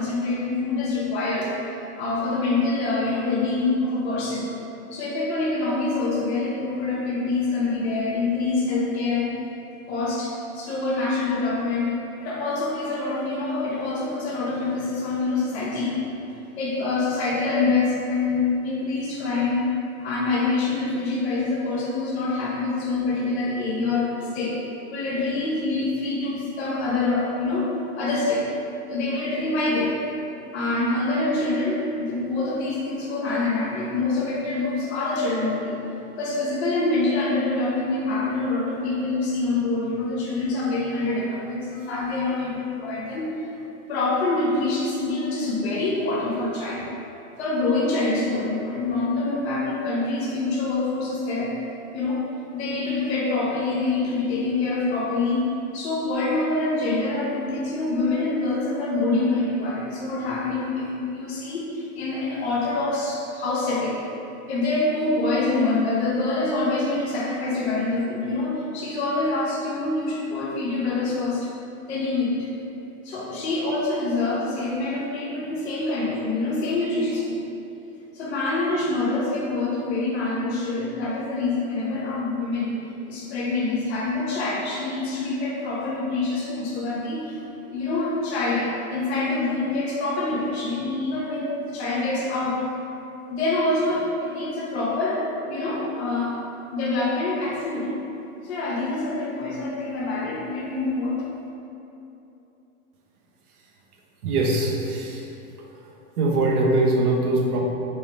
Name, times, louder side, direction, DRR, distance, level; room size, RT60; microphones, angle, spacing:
voice 1, 0.0-4.5 4.9-9.3 9.9-11.9 12.2-16.0 16.6-19.7 20.0-24.6 24.9-27.7 27.9-28.5 28.9-30.1 30.5-35.8 36.2-43.3 43.9-46.8 47.4-51.6 51.9-52.2 52.5-55.5 55.7-64.0 64.5-71.5 71.9-72.5 73.0-77.4 78.1-82.7 83.1-87.4 87.7-92.6 93.3-96.4 96.7-98.0 98.4-101.2, left 3 dB, 45° left, -4 dB, 0.8 m, -25 dB
voice 2, 104.2-105.2 106.2-107.6, right 2 dB, 80° right, -1 dB, 0.9 m, -22 dB
4.5 x 3.1 x 3.3 m, 2.8 s
supercardioid pair, 175°, 44 cm